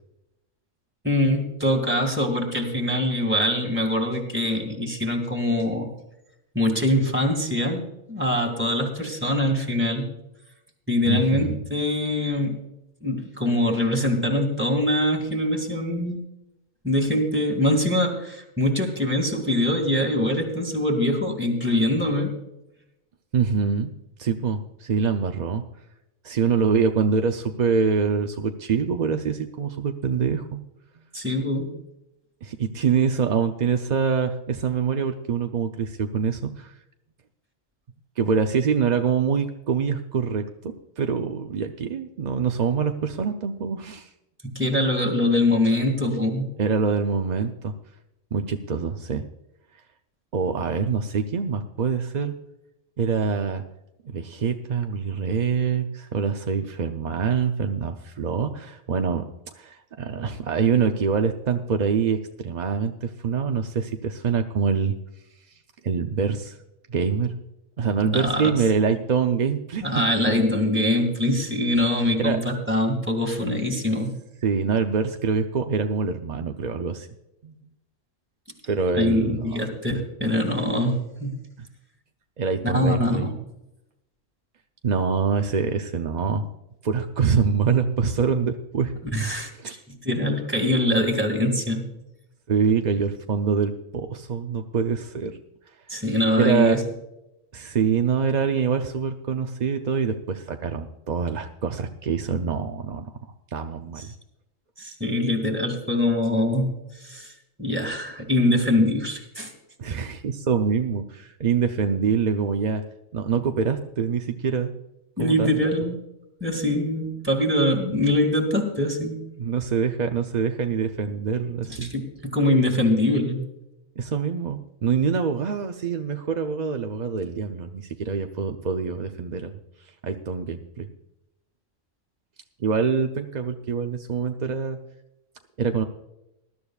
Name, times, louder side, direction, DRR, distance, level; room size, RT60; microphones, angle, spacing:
voice 1, 1.0-5.9 6.5-10.1 10.9-12.6 13.0-16.2 16.8-22.3 31.1-31.7 44.4-46.5 68.0-68.5 69.8-74.1 78.9-81.3 82.6-83.3 89.1-91.8 95.9-96.8 104.8-106.7 107.0-107.3 107.6-109.5 115.2-116.0 116.4-119.2 121.7-123.4, left 1 dB, 10° right, 1 dB, 2.3 m, -23 dB
voice 2, 11.0-11.6 23.3-23.9 24.2-25.6 26.2-30.6 32.4-36.7 38.2-44.1 46.6-47.7 48.3-49.2 50.3-52.3 53.0-53.6 54.1-59.2 59.6-64.9 65.8-66.6 66.9-67.4 67.8-70.0 72.2-72.4 74.4-77.1 77.4-77.5 78.7-79.6 82.4-83.3 84.8-86.5 86.8-88.9 89.6-89.7 92.5-95.4 96.3-96.8 97.5-104.0 109.8-112.8 113.1-114.7 115.2-115.6 119.4-121.9 124.0-129.5 130.0-130.9 132.6-134.8 135.6-135.8, right 6 dB, 50° right, 5 dB, 0.6 m, -25 dB
20.0 x 12.5 x 2.4 m, 0.88 s
omnidirectional pair, 1.3 m